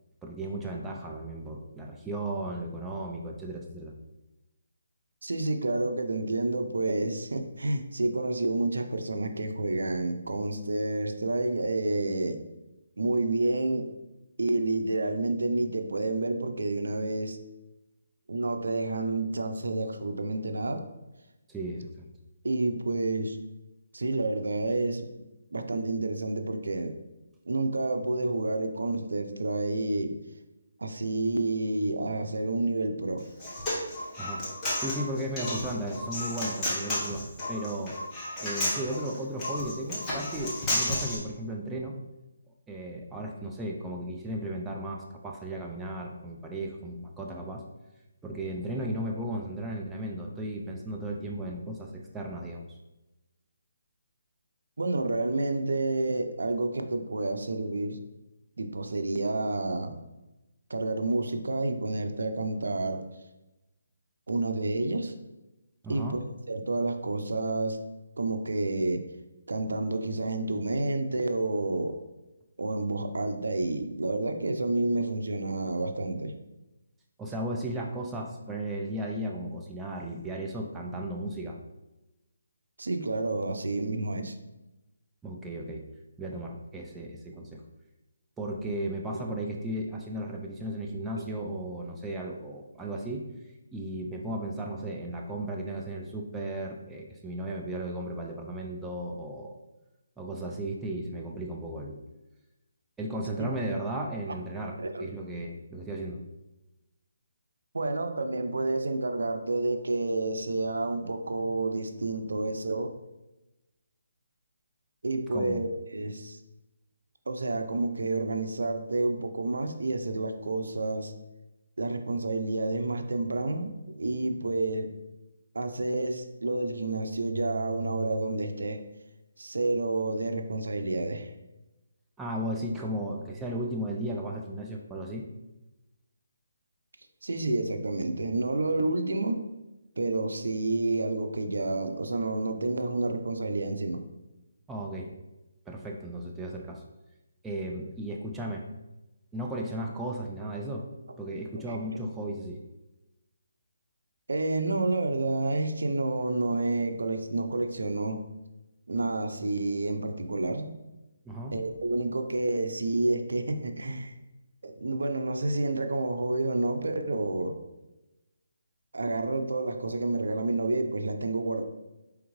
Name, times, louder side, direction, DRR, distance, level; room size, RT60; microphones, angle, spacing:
voice 1, 0.2-3.9 21.5-22.1 34.2-34.4 34.8-38.0 38.4-42.0 42.7-47.6 48.2-52.7 65.8-66.2 77.2-81.6 85.2-85.8 86.2-87.6 88.4-93.2 93.7-99.6 100.2-102.0 103.0-106.2 115.3-115.7 132.2-135.2 144.7-145.1 145.7-146.8 147.4-148.6 149.3-150.9 151.2-152.6 161.3-161.6, right 1 dB, 5° right, -1 dB, 0.4 m, -35 dB
voice 2, 5.2-12.4 13.0-13.9 14.4-17.4 18.3-20.8 22.4-23.4 23.9-25.1 25.5-27.0 27.4-30.2 30.8-33.3 39.9-40.0 49.1-49.2 54.8-58.0 58.6-60.0 60.7-63.0 64.3-65.1 65.9-66.2 66.5-67.8 68.2-69.0 69.5-72.0 72.6-76.3 82.8-84.3 89.1-89.3 103.4-103.5 104.8-105.1 107.7-112.9 115.0-116.4 117.3-121.1 121.8-124.9 125.5-128.8 129.4-131.3 137.2-139.5 140.0-144.0 151.2-151.8 154.3-158.3 158.9-160.7 161.5-164.1 164.6-167.6 168.9-171.6, right 2 dB, 85° right, 7 dB, 0.6 m, -29 dB
Human voice, 33.2-41.2, left 1 dB, 10° left, 1.1 m, -32 dB
4.8 x 3.5 x 3.1 m, 1.0 s
hypercardioid pair, 165°, 0 cm